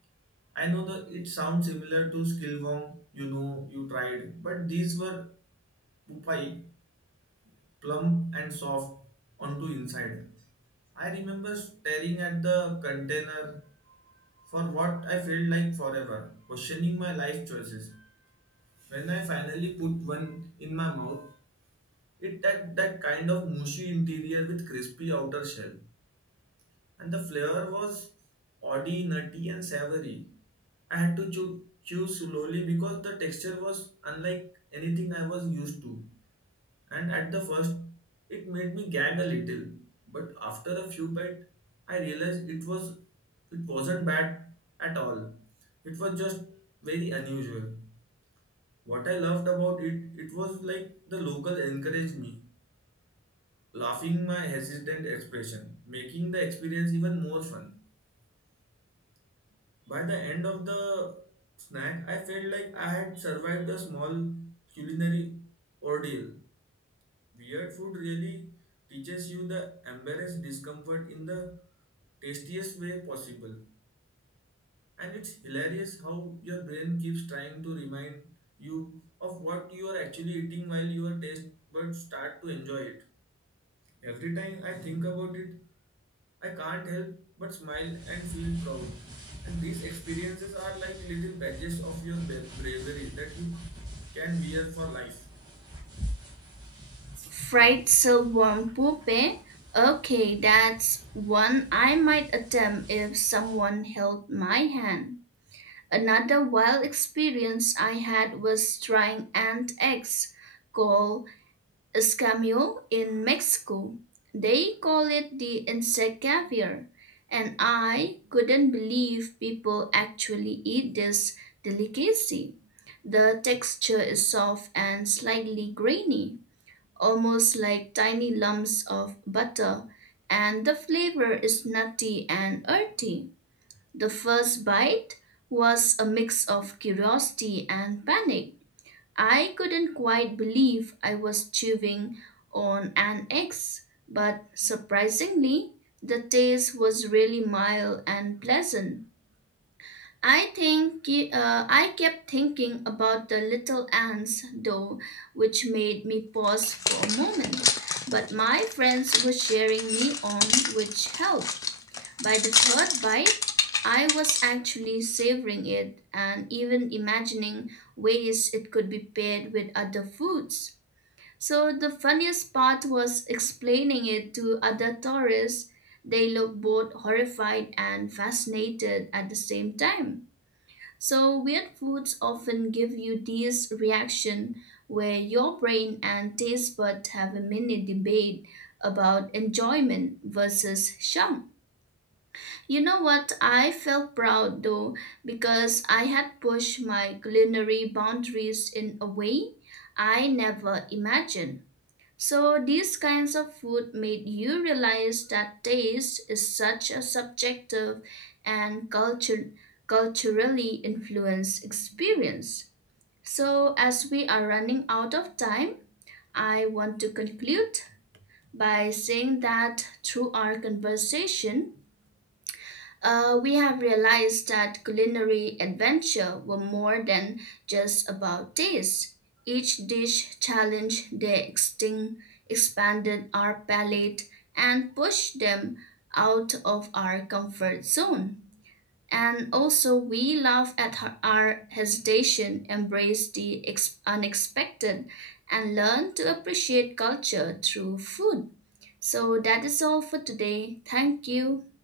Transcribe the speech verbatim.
I know that it sounds similar to Skillworm, you know, you tried, but these were pupai, plump and soft onto inside. I remember staring at the container for what I felt like forever, questioning my life choices. When I finally put one in my mouth, it had that kind of mushy interior with crispy outer shell, and the flavor was oddly nutty and savory. I had to chew, chew slowly because the texture was unlike anything I was used to. And at the first, it made me gag a little. But after a few bites, I realized it was it wasn't bad at all. It was just very unusual. What I loved about it, it was like the local encouraged me, laughing my hesitant expression, making the experience even more fun. By the end of the snack, I felt like I had survived a small culinary ordeal. Weird food really teaches you the embarrass discomfort in the tastiest way possible. And it's hilarious how your brain keeps trying to remind you of what you are actually eating while your taste buds start to enjoy it. Every time I think about it, I can't help but smile and feel proud. And these experiences are like little badges of your bra- bravery that you can wear for life. Fried silkworm pupae? Okay, that's one I might attempt if someone held my hand. Another wild experience I had was trying ant eggs called escamille in Mexico. They call it the insect caviar, and I couldn't believe people actually eat this delicacy. The texture is soft and slightly grainy, almost like tiny lumps of butter, and the flavor is nutty and earthy. The first bite was a mix of curiosity and panic. I couldn't quite believe I was chewing on an egg, but surprisingly, the taste was really mild and pleasant. I think uh, I kept thinking about the little ants though, which made me pause for a moment. But my friends were cheering me on, which helped. By the third bite, I was actually savoring it and even imagining ways it could be paired with other foods. So the funniest part was explaining it to other tourists. They looked both horrified and fascinated at the same time. So weird foods often give you this reaction where your brain and taste bud have a mini debate about enjoyment versus sham. You know what? I felt proud though because I had pushed my culinary boundaries in a way I never imagined. So these kinds of food made you realize that taste is such a subjective and culture, culturally influenced experience. So as we are running out of time, I want to conclude by saying that through our conversation, uh, we have realized that culinary adventure were more than just about taste. Each dish challenged their instinct, expanded our palate, and pushed them out of our comfort zone. And also, we laugh at her- our hesitation, embrace the ex- unexpected, and learn to appreciate culture through food. So, that is all for today. Thank you.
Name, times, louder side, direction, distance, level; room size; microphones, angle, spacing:
voice 1, 0.5-5.3 6.1-6.7 7.8-9.0 9.4-10.4 11.0-14.0 14.4-18.1 18.9-21.3 22.2-25.8 27.0-28.1 28.6-30.4 30.9-36.2 36.9-38.0 38.3-41.4 41.9-43.0 43.5-44.5 44.8-45.4 45.8-47.9 48.9-52.5 53.7-57.8 59.9-61.2 61.7-65.5 65.8-66.4 67.3-68.5 68.9-71.6 72.2-73.7 75.0-78.3 78.6-83.0 84.0-85.6 86.4-89.0 89.4-93.7 94.1-95.3, right 2 dB, 75° right, 1.8 m, -33 dB
sound 1, 87.7-103.7, equal, 20° right, 1.7 m, -44 dB
voice 2, 97.3-99.4 99.7-105.1 105.5-111.2 111.9-113.9 114.3-116.8 117.3-122.5 122.9-126.3 127.0-129.9 130.3-133.3 133.9-135.0 135.5-138.4 139.2-143.8 144.1-145.7 146.0-149.0 149.8-161.5 161.9-163.3 163.8-170.7 171.2-175.6 176.0-180.2 180.8-184.6 184.9-191.4 192.3-201.6 202.2-209.5 209.9-212.6 213.2-215.8 216.1-217.9 218.5-221.7 222.6-229.1 229.5-232.1 232.5-234.2 234.5-235.8 236.1-238.5 239.1-248.5 249.0-251.6, right 3 dB, 60° right, 0.8 m, -26 dB
sound 2, 156.5-164.5 165.1-165.2, left 5 dB, 15° left, 0.3 m, -27 dB
7.2 x 3.4 x 3.8 m
head